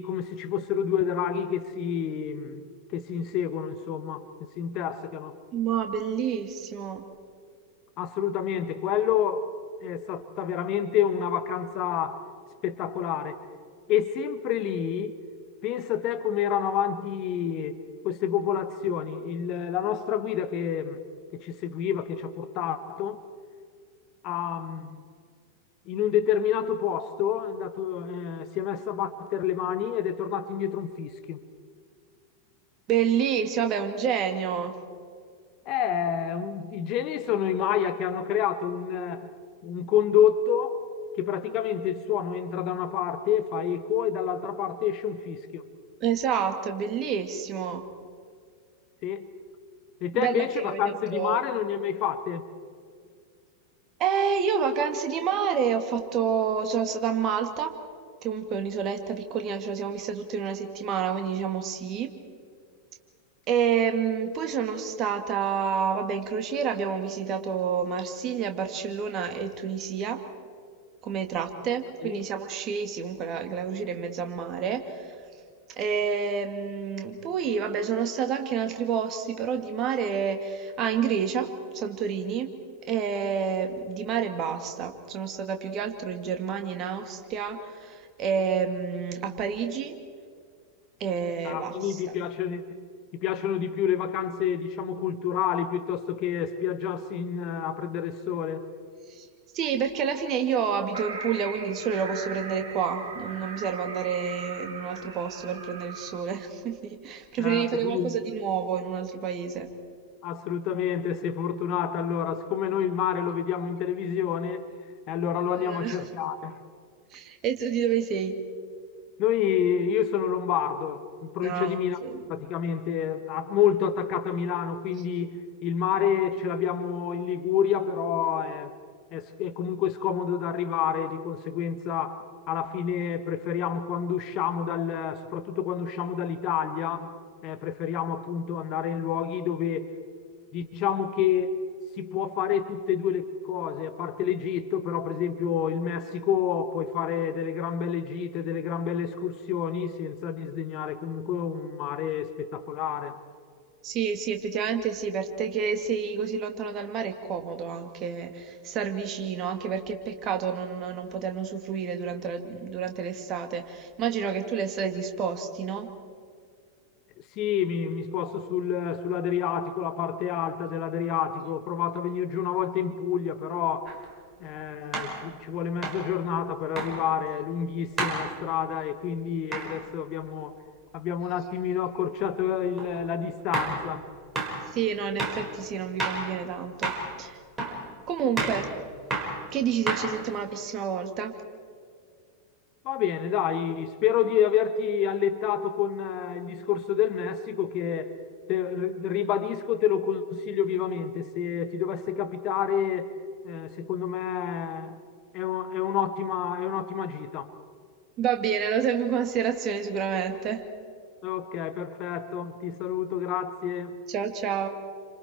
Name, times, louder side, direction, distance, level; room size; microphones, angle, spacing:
voice 1, 0.0-2.6 2.9-4.2 4.6-5.3 8.0-9.5 9.8-12.3 12.6-13.4 13.9-15.2 15.6-17.8 18.0-21.0 21.3-23.2 24.2-25.0 25.9-31.4 35.6-39.3 39.6-40.8 41.2-45.6 49.0-49.3 50.0-52.5 72.0-72.2 91.4-92.9 93.1-98.7 107.4-108.2 110.2-114.7 115.1-116.6 119.2-122.0 122.3-128.7 129.1-137.1 137.4-139.9 140.5-141.6 142.0-153.2 167.4-174.0 174.4-180.6 180.9-184.0 192.8-198.1 198.5-203.1 203.4-205.0 205.3-207.5 211.2-214.0, left 9 dB, 40° left, 1.4 m, -28 dB
voice 2, 5.5-7.0 32.9-34.8 46.0-47.9 50.1-51.4 54.0-57.7 58.2-62.1 63.5-70.2 71.0-75.1 75.8-81.5 81.7-82.5 82.9-89.9 91.0-92.0 99.1-99.3 99.5-109.7 115.6-116.0 117.1-118.4 121.4-122.2 153.8-165.9 184.7-186.9 187.2-187.4 188.1-188.7 189.5-191.4 208.2-210.6 214.1-214.7, right 7 dB, 35° right, 2.4 m, -29 dB
sound 1, 100.9-106.2, right 5 dB, 60° right, 4.0 m, -39 dB
sound 2, 173.9-174.0 174.9-175.2 175.8-176.1 176.8-177.0 178.0-178.2 179.5-179.7 182.8-182.9 183.5-183.8 184.4-184.6 185.2-185.4 186.0-186.3 186.8-187.1 187.6-187.8 188.4-188.6 189.1-189.4 189.9-190.4, right 3 dB, 15° right, 5.4 m, -30 dB
29.5 x 26.5 x 4.5 m
figure-of-eight pair, 90°, 0 cm